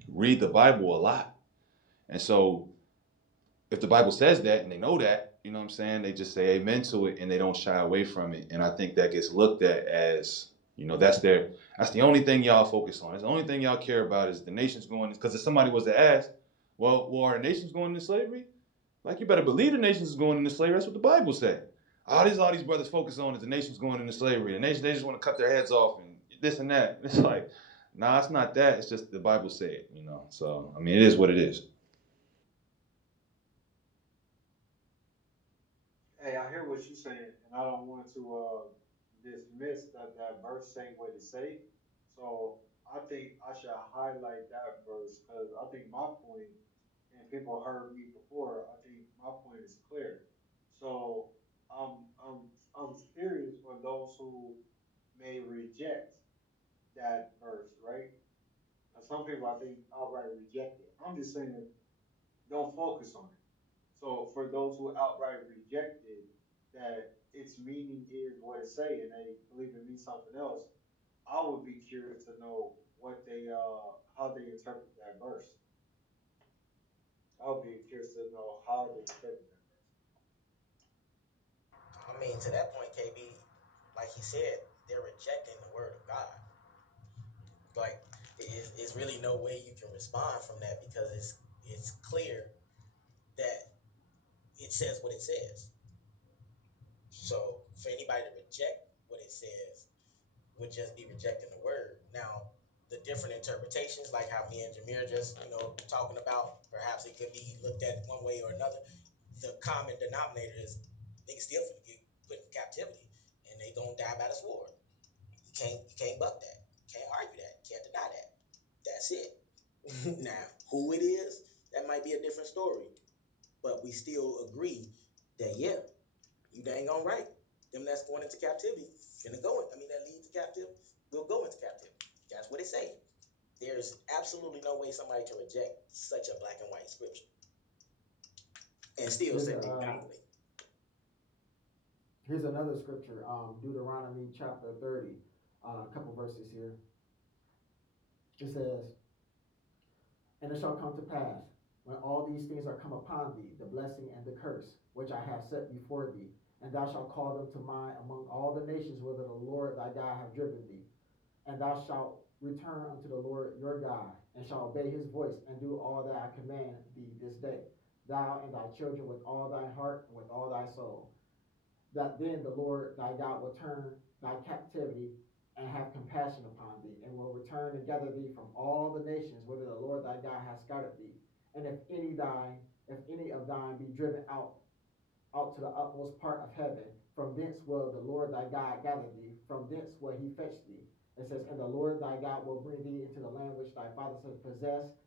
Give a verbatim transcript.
read the Bible a lot. And so if the Bible says that and they know that, you know what I'm saying, they just say amen to it and they don't shy away from it. And I think that gets looked at as, you know, that's their, that's the only thing y'all focus on. It's the only thing y'all care about is the nation's going, because if somebody was to ask, well, well, are the nations going into slavery? Like, you better believe the nations is going into slavery. That's what the Bible said. All these, all these brothers focus on is the nation's going into slavery. The nation, they just want to cut their heads off and this and that. It's like, nah, it's not that. It's just the Bible said, you know. So, I mean, it is what it is. Hey, I hear what you're saying, and I don't want to uh, dismiss that that verse saying what it say. So I think I should highlight that verse because I think my point, and people heard me before, I think my point is clear. So I'm I'm I'm serious for those who may reject that verse, right? And some people I think outright reject it. I'm just saying don't focus on it. So for those who outright reject it, that its meaning is what it say, and they believe it means something else, I would be curious to know what they, uh, how they interpret that verse. I would be curious to know how they interpret that verse. I mean, to that point, K B, like he said, they're rejecting the word of God. Like, it's, it's really no way you can respond from that because it's it's clear that it says what it says. So for anybody to reject what it says would just be rejecting the word. Now, the different interpretations, like how me and Jameer just, you know, talking about, perhaps it could be looked at one way or another. The common denominator is niggas still finna get put in captivity and they gonna die by the sword. You can't you can't buck that. You can't argue that. You can't deny that. That's it. Now, who it is, that might be a different story. But we still agree that, yeah, you dang on right. Them that's going into captivity, finna go in. I mean, that leads to captivity, will go into captivity. That's what it say. There's absolutely no way somebody can reject such a black and white scripture and still say they got it. Here's another scripture, um, Deuteronomy chapter thirty, uh, a couple verses here. It says, "And it shall come to pass, when all these things are come upon thee, the blessing and the curse, which I have set before thee, and thou shalt call them to mind among all the nations whither the Lord thy God hath driven thee. And thou shalt return unto the Lord your God, and shalt obey his voice, and do all that I command thee this day, thou and thy children with all thy heart and with all thy soul. That then the Lord thy God will turn thy captivity and have compassion upon thee, and will return and gather thee from all the nations whither the Lord thy God hath scattered thee. And if any thine, if any of thine be driven out, out to the utmost part of heaven, from thence will the Lord thy God gather thee, from thence will he fetch thee. It says, and the Lord thy God will bring thee into the land which thy fathers have possessed,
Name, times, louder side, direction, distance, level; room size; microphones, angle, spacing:
voice 1, 0.1-1.2 2.1-2.6 3.7-5.2 5.4-10.4 10.8-11.4 11.8-16.3 16.8-18.4 19.0-21.6 22.1-26.1 26.4-27.4 28.0-31.6, right 4 dB, 50° right, 0.3 m, -26 dB
voice 2, 36.2-38.7 39.2-41.6 42.2-42.5 42.8-46.5 47.1-50.2 50.8-51.2 51.7-52.4 52.7-54.5 55.1-56.0 56.9-58.1 58.9-61.6 62.5-63.3 64.0-66.2 66.7-67.1 67.3-70.6 71.2-72.7 73.0-75.5 77.4-79.3, right 1 dB, 10° right, 1.6 m, -41 dB
voice 3, 81.7-83.4 83.9-84.6 84.9-86.7 87.7-91.3 91.6-92.5 93.4-93.6 94.6-95.6 97.1-98.7 99.1-99.7 100.6-102.4 103.0-109.0 109.3-110.7 111.3-111.9 112.3-112.9 113.5-114.7 115.5-116.6 116.9-118.2 118.8-119.3 119.8-121.4 121.7-122.9 123.6-124.9 125.4-125.8 126.5-127.2 127.7-128.9 129.2-130.7 131.1-131.7 132.3-132.9 133.6-135.7 135.9-137.1 139.0-140.1, left 3 dB, 85° left, 0.5 m, -38 dB
voice 4, 139.3-140.0 142.2-145.1 145.6-146.7 148.4-148.9 150.4-151.4 151.8-156.3 156.6-160.8 161.4-162.1 162.4-167.6 168.0-171.0 171.9-173.9 174.2-175.1 175.6-181.1 181.5-182.6 182.9-184.5 185.3-186.9 187.2-190.8 191.2-194.9, left 1 dB, 35° left, 1.3 m, -40 dB
4.6 x 2.9 x 2.7 m
head